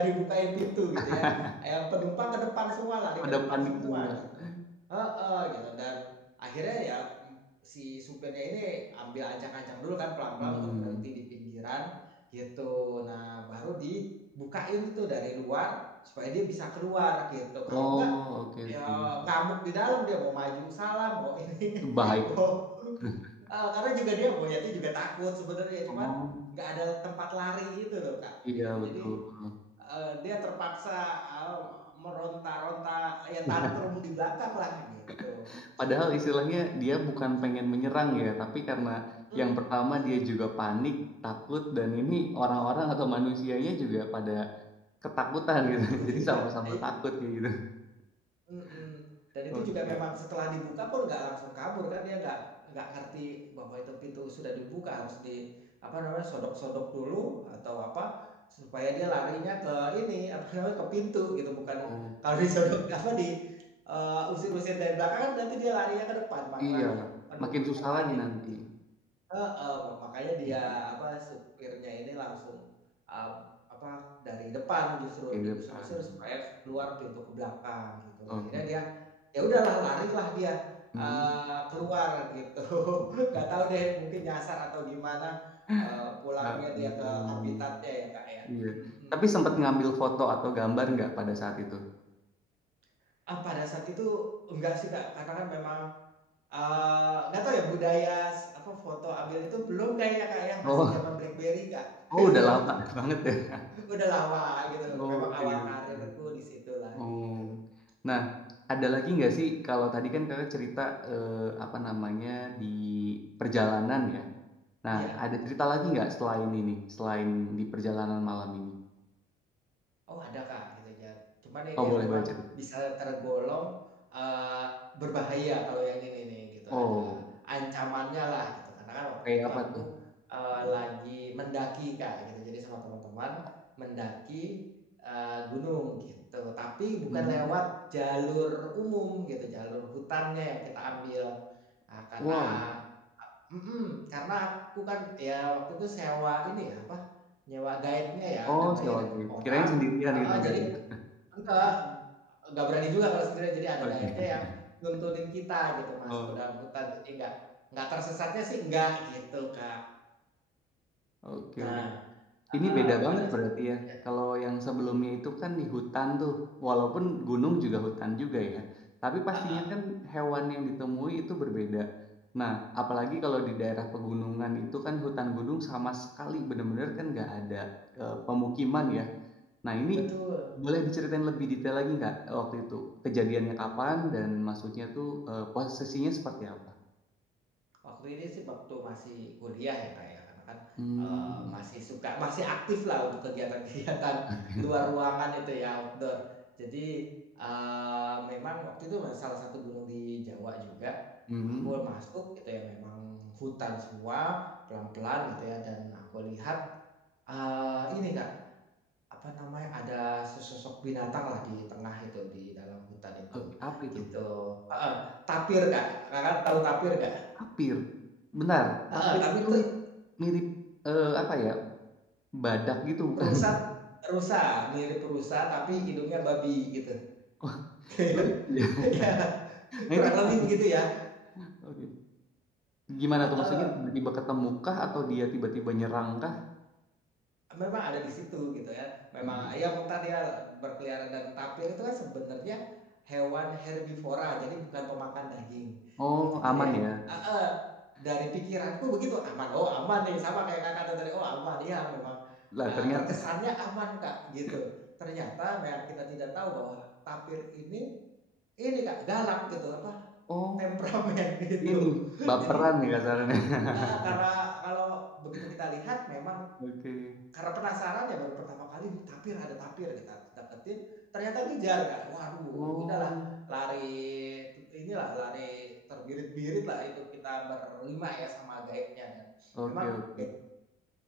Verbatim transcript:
dibukain pintu gitu ya. Yang penumpang ke depan semua lah, ke depan semua. Heeh gitu, dan akhirnya ya si supirnya ini ambil ancang-ancang dulu kan pelan-pelan untuk hmm. berhenti di pinggiran gitu. Nah baru dibukain tuh dari luar supaya dia bisa keluar gitu. Kalau oh, enggak okay, ya okay. ngamuk di dalam, dia mau maju salah mau ini bahaya. Uh, karena juga dia monyetnya juga takut sebenarnya, cuman nggak oh. ada tempat lari gitu loh Kak. Iya jadi betul. Uh, dia terpaksa uh, meronta-ronta ya tantrum di belakang lah gitu. Padahal istilahnya dia bukan pengen menyerang ya, tapi karena hmm. yang pertama dia juga panik, takut, dan ini orang-orang atau manusianya juga pada ketakutan gitu. Jadi sama-sama takut gitu. Mm-mm. Dan itu okay. juga memang setelah dibuka pun nggak langsung kabur kan, dia nggak nggak ngerti bahwa itu pintu sudah dibuka, harus di apa namanya sodok-sodok dulu atau apa supaya dia larinya ke ini apa namanya ke pintu gitu, bukan hmm. kalau disodok apa di uh, usir-usir dari belakang kan nanti dia larinya ke depan, iya makin susah lagi nanti. Uh, uh, makanya dia apa supirnya ini langsung uh, apa dari depan justru diusir supaya keluar pintu ke belakang gitu. Okay. Akhirnya dia ya udahlah larilah dia. Hmm. Uh, keluar gitu, nggak tahu deh mungkin nyasar atau gimana uh, pulangnya dia ke habitatnya ya Kak ya. Iya. Hmm. Tapi sempat ngambil foto atau gambar nggak pada saat itu? Ah pada saat itu enggak sih Kak, karena kan memang nggak uh, tahu ya budaya apa foto ambil itu belum kayaknya Kak ya, masih oh. zaman BlackBerry Kak. Oh udah lama banget ya. Udah lama gitu, oh, memang awal karirku di situ lah. Oh. Nah. Ada lagi nggak sih, kalau tadi kan kakak cerita eh, apa namanya di perjalanan ya. Nah ya. Ada cerita lagi nggak selain ini, selain di perjalanan malam ini? Oh ada Kak, gitu ya. Cuman ini oh, bisa tergolong uh, berbahaya kalau yang ini nih gitu. Oh. Ancamannya lah gitu, karena kan waktu itu apa tuh? Uh, lagi mendaki Kak, gitu. Jadi sama teman-teman mendaki uh, gunung gitu. Tapi bukan hmm. lewat jalur umum gitu, jalur hutannya yang kita ambil. Nah, karena wow. mm-mm, karena aku kan ya waktu itu sewa ini ya apa nyewa guide-nya ya. Oh sewa guide. Kirain sendirian gitu. Uh, jadi enggak enggak berani juga kalau sendirian, jadi ada guide-nya yang nuntunin kita gitu masuk oh. ke dalam hutan, jadi enggak enggak tersesatnya sih enggak gitu Kak. Oke. Okay. Nah, ini beda uh, banget berarti ya. ya. Kalau yang sebelumnya itu kan di hutan tuh, walaupun gunung juga hutan juga ya. Tapi pastinya uh, kan hewan yang ditemui itu berbeda. Nah, apalagi kalau di daerah pegunungan itu kan hutan gunung sama sekali benar-benar kan nggak ada uh, pemukiman ya. Nah ini betul. Boleh diceritain lebih detail lagi nggak waktu itu kejadiannya kapan dan maksudnya tuh uh, posisinya seperti apa? Waktu ini sih waktu masih kuliah ya Kak ya. Hmm. Uh, masih suka masih aktif lah untuk kegiatan-kegiatan luar ruangan itu ya outdoor. Jadi uh, memang waktu itu salah satu gunung di Jawa juga hmm. aku masuk gitu ya, memang hutan semua pelan-pelan gitu ya, dan aku lihat uh, ini Kak apa namanya ada sesosok binatang lah di tengah itu di dalam hutan itu. Apa itu? Gitu. Uh, tapir Kak, Kakak tahu tapir Kak? Tapir, benar. Uh, tapir itu mirip uh, apa ya badak gitu bukan? Rusa, rusa mirip rusa tapi hidungnya babi gitu. Oh, ya. Kurang lebih begitu ya. Oke. Gimana tuh maksudnya tiba-tiba ketemu kah atau dia tiba-tiba nyerang kah? Memang ada di situ gitu ya. Memang hmm. ya mungkin dia berkeliaran, dan tapir itu kan sebenarnya hewan herbivora, jadi bukan pemakan daging. Oh gitu, aman ya. ya. Uh, uh, dari pikiranku begitu, aman, oh aman nih, sama kayak kakak tadi, oh aman, ya memang lah, ternyata kesannya aman Kak gitu. Ternyata yang kita tidak tahu bahwa tapir ini ini Kak galak gitu, apa oh temperamen gitu, ini baperan nih kasarnya. Nah, karena kalau begitu kita lihat memang okay. karena penasaran ya, baru pertama kali tapir, ada tapir kita deketin, ternyata ngejar Kak, waduh oh. udahlah lari inilah lari terbirit-birit lah itu, kita berlima ya sama guide-nya. Okay, memang okay.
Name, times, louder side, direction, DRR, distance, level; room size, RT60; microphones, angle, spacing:
voice 1, 0.0-1.3 1.6-4.4 4.9-6.1 6.4-7.4 7.6-11.9 12.3-14.0 14.4-15.8 16.2-18.1 18.7-23.1 23.5-26.1 26.5-28.3 28.6-29.1 29.8-35.5 39.3-39.6 46.0-46.8 48.5-49.0 49.3-55.4 55.8-58.3 58.6-61.9 62.2-63.5 63.9-66.9 67.3-67.5 67.8-68.2 69.3-72.6 73.1-73.4 73.8-78.9 79.3-80.6 80.9-85.4 85.8-89.1 93.3-95.9 96.5-101.9 102.2-102.5 103.7-107.0 107.4-107.5 114.9-115.2 120.1-121.2 121.4-122.3 122.5-123.7 124.1-127.2 127.5-128.5 128.8-129.9 130.3-133.4 133.8-134.6 135.0-141.4 141.9-142.8 143.2-147.0 147.5-149.8 150.1-150.6 151.3-152.0 152.4-154.5 154.8-157.3 157.7-159.8 161.6-162.0 162.5-163.3 163.9-164.0 169.3-169.7 180.1-180.5 187.8-190.2 190.5-190.6 191.0-196.2 196.6-197.1 197.4-201.0 201.5-206.6 207.3-208.4 209.2-213.7 214.1-217.2 218.9-219.7 223.2-223.6 224.0-227.0 227.9-228.3 228.8-231.1 233.2-233.7 237.5-242.6 243.1-245.8 246.5-246.7 247.1-247.6 248.0-252.2 252.7-254.7 255.0-257.9 258.6-260.0 260.6-261.9 262.2-262.7 263.7-266.5 267.3-270.2 270.7-270.8 271.1-273.1 273.5-280.2, right 2 dB, 60° right, 1 dB, 0.6 m, -33 dB
voice 2, 1.0-1.5 3.2-4.6 10.4-11.0 17.7-19.1 21.8-22.2 23.0-23.1 25.9-26.4 28.4-29.5 33.4-33.7 35.5-39.0 39.4-40.9 41.2-44.5 45.2-47.6 48.7-48.9 49.5-49.9 61.8-62.1 66.6-67.1 67.4-68.6 70.4-70.6 75.3-76.1 78.3-78.6 80.9-81.3 85.7-86.0 86.4-87.6 88.4-88.8 89.1-91.8 100.6-101.0 102.1-103.6 104.9-106.1 106.9-107.6 108.0-108.3 108.7-114.3 114.8-118.7 121.8-122.2 126.7-127.2 129.2-129.8 130.6-130.7 137.1-137.5 142.2-142.6 148.5-150.7 153.8-154.5 156.0-156.4 161.2-161.8 162.5-168.6 169.0-171.9 172.3-177.7 177.9-179.1 179.6-180.0 180.6-186.6 190.8-191.6 194.5-194.6 201.3-201.7 213.3-214.1 217.6-217.9 218.3-219.6 220.2-220.4 220.8-221.6 222.3-223.4 225.7-225.9 227.4-227.6 227.9-229.1 229.7-230.1 231.3-231.9 232.9-236.4 239.2-239.5 246.0-247.0 252.5-253.2 254.5-254.6 260.3-260.9 261.6-262.0 262.2-264.2 265.3-265.5 266.6-267.2 272.5-273.3 279.5-280.2, left 1 dB, 5° left, 2 dB, 0.4 m, -31 dB
2.7 x 2.4 x 3.3 m, 0.94 s
cardioid pair, 110°, 17 cm